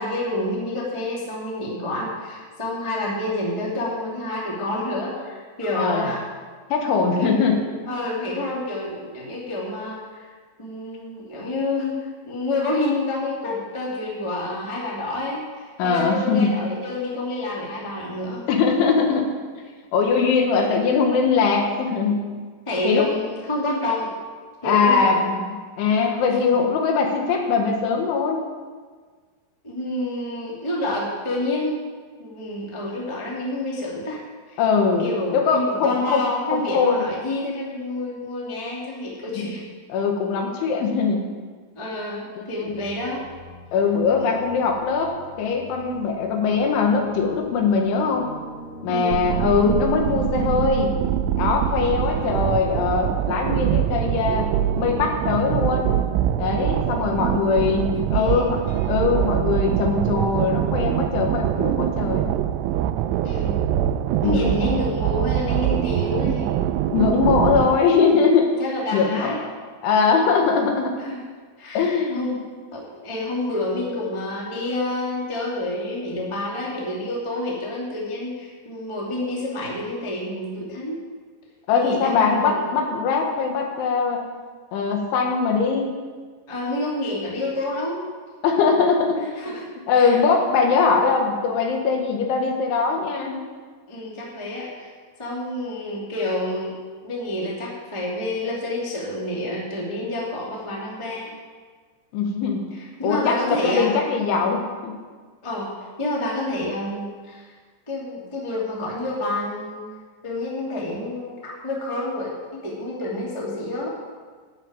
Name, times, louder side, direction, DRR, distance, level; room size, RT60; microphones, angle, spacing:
voice 1, 0.0-6.2 7.2-7.4 7.9-10.2 10.6-12.0 12.2-18.4 20.6-20.7 22.6-24.1 24.6-25.2 29.6-31.8 32.2-34.2 34.5-34.6 35.0-39.6 41.7-43.2 44.2-44.3 48.9-49.2 52.0-52.6 58.1-58.4 63.2-63.6 64.2-66.6 68.6-69.4 71.0-71.2 71.6-72.3 72.7-81.0 81.7-82.7 86.5-88.0 89.4-89.7 89.9-90.2 93.9-94.9 95.2-96.7 97.0-101.3 103.0-103.9 105.4-107.4 107.9-109.8 110.2-113.9, left 1 dB, 15° left, -4 dB, 1.2 m, -28 dB
voice 2, 5.8-6.1 6.7-7.7 15.8-16.6 18.5-19.6 19.9-22.2 22.8-23.1 24.6-28.4 34.6-36.3 36.5-37.1 39.4-39.5 39.9-41.2 42.4-42.7 43.7-48.3 48.8-51.0 51.4-54.5 54.8-56.0 56.4-62.4 64.2-64.7 66.9-68.5 68.9-69.5 69.8-71.0 71.8-72.4 76.2-76.3 81.7-84.3 84.7-85.9 88.4-89.4 89.9-93.5 102.1-102.6 103.0-105.0, left 5 dB, 80° left, 2 dB, 3.8 m, -21 dB
sound 1, 42.6-59.7, equal, 60° left, 2.7 m, -43 dB
sound 2, 49.1-67.8, right 11 dB, 90° right, 3.1 m, -24 dB
12.5 x 7.0 x 8.9 m, 1.5 s
omnidirectional pair, 5.5 m